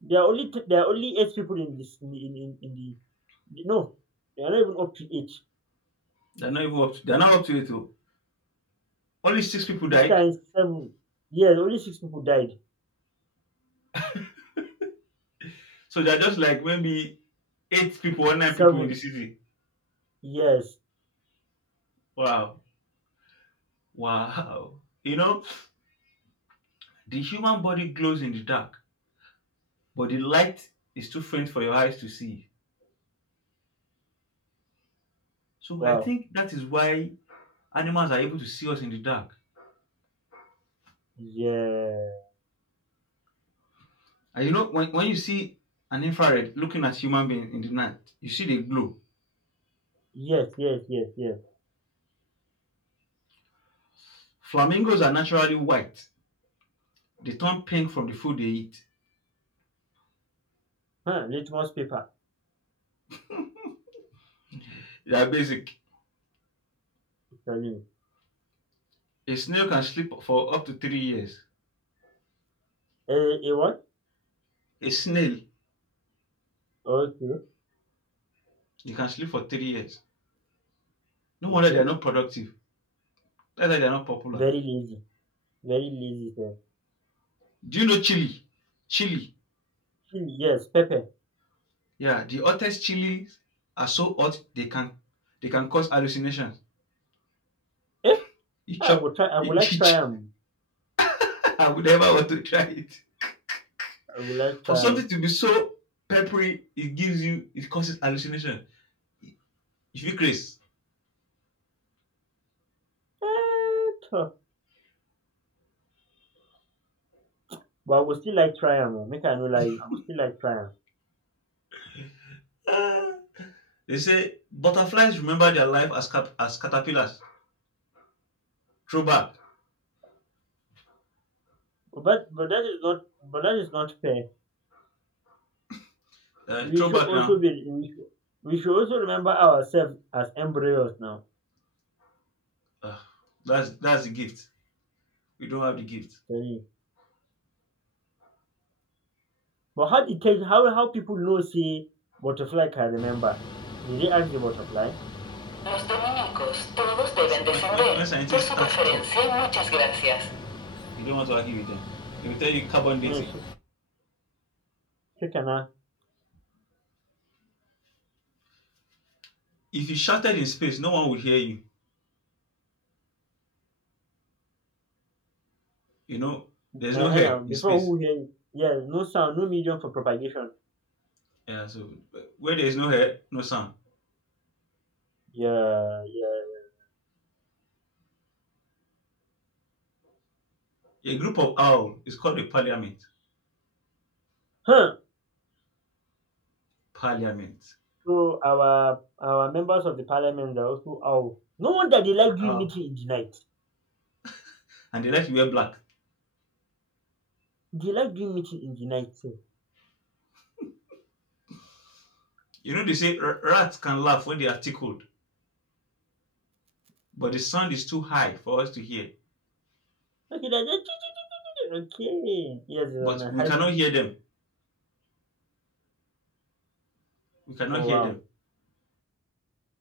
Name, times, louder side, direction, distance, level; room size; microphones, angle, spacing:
voice 1, 0.0-2.9 3.5-3.8 4.4-5.4 9.9-10.9 11.3-12.5 18.6-18.9 20.2-20.6 35.8-36.0 41.2-42.2 50.1-51.4 61.1-62.0 67.5-67.8 73.1-73.7 76.9-77.4 81.7-81.9 84.3-85.0 85.6-86.5 90.1-91.0 98.0-98.2 98.8-100.2 104.1-104.9 113.2-114.3 117.9-120.7 132.0-133.0 133.2-134.2 136.6-138.0 138.4-141.2 146.3-146.6 149.8-151.8 152.2-153.3 153.8-154.9 163.0-163.2 165.3-165.6 176.9-178.2 178.5-180.5 185.4-186.6 194.7-194.9 198.1-199.0 199.2-201.3 201.6-203.2 207.7-209.3 220.3-223.5 227.7-228.1, right 2 dB, 30° right, 0.6 m, -24 dB
voice 2, 6.4-7.8 9.2-10.1 13.9-14.3 14.6-14.9 15.4-15.6 15.9-17.1 17.7-19.3 22.2-22.5 24.0-24.7 25.0-25.6 27.1-28.6 30.0-30.5 31.0-32.4 35.7-37.4 37.7-39.2 40.3-40.4 44.3-45.5 45.9-47.9 48.2-48.9 54.4-55.9 57.2-58.6 63.3-63.7 64.5-65.6 69.3-71.3 74.8-75.4 78.8-79.9 81.4-82.4 83.6-84.4 87.6-88.4 88.9-89.3 92.0-93.2 93.8-94.9 95.4-96.5 98.7-99.0 99.4-99.9 101.0-102.8 103.2-105.7 106.1-108.6 109.9-110.5 119.5-119.6 121.7-122.4 122.6-123.5 123.9-127.3 128.9-129.3 135.7-135.8 136.5-137.3 142.8-143.0 143.4-144.3 145.4-146.0 157.3-159.0 161.0-161.8 162.2-163.3 169.7-171.6 176.1-176.4 176.8-177.8 181.5-183.7 191.0-192.9 196.9-197.5 202.4-202.6 204.2-204.4 204.9-205.7 210.6-210.7 212.6-215.0 217.2-219.1 223.0-224.1 227.6-228.1, equal, 80° left, 1.4 m, -25 dB
Subway metro underground, 153.0-163.5, left 4 dB, 20° left, 0.4 m, -28 dB
4.4 x 3.5 x 2.7 m
head